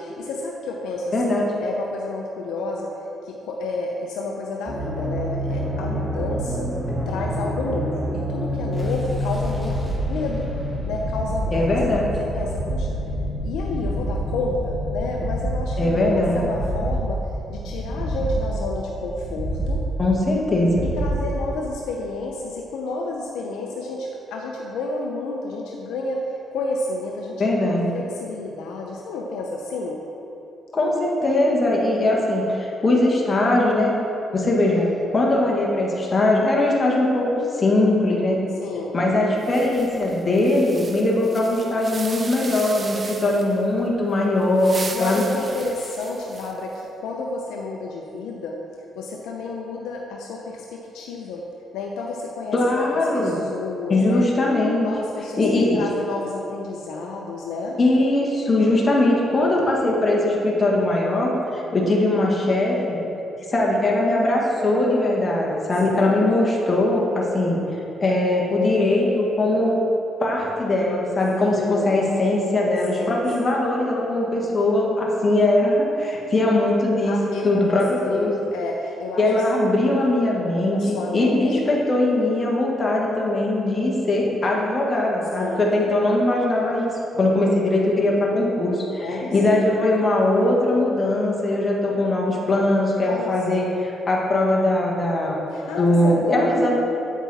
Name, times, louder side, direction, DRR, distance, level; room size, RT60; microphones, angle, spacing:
voice 1, 0.0-1.2 1.6-2.9 3.2-6.7 7.1-10.5 10.9-11.7 12.2-13.0 13.4-19.8 20.8-30.0 38.6-39.0 44.9-48.6 49.0-51.5 51.7-52.9 53.1-54.3 54.8-55.5 55.7-57.8 65.9-66.2 71.4-72.0 72.6-73.2 77.1-79.3 80.7-81.8 85.4-85.9 89.0-89.6 93.1-93.6 95.5-96.6, left 3 dB, 90° left, 0 dB, 0.6 m, -31 dB
voice 2, 1.1-1.5 11.5-12.1 15.8-16.4 20.0-20.8 27.4-27.9 30.7-33.9 34.3-38.4 38.9-45.2 52.5-53.4 53.9-54.9 55.4-55.8 57.8-63.0 63.5-69.8 70.2-77.1 77.4-78.3 79.2-95.4 95.8-96.7, left 2 dB, 30° left, -2 dB, 1.5 m, -20 dB
sound 1, 4.7-21.3, equal, ahead, 1.7 m, -27 dB
sound 2, 39.4-43.6 44.4-46.7, right 4 dB, 35° right, 0.5 m, -37 dB
8.1 x 6.2 x 4.1 m, 2.9 s
cardioid pair, 90°, 0 cm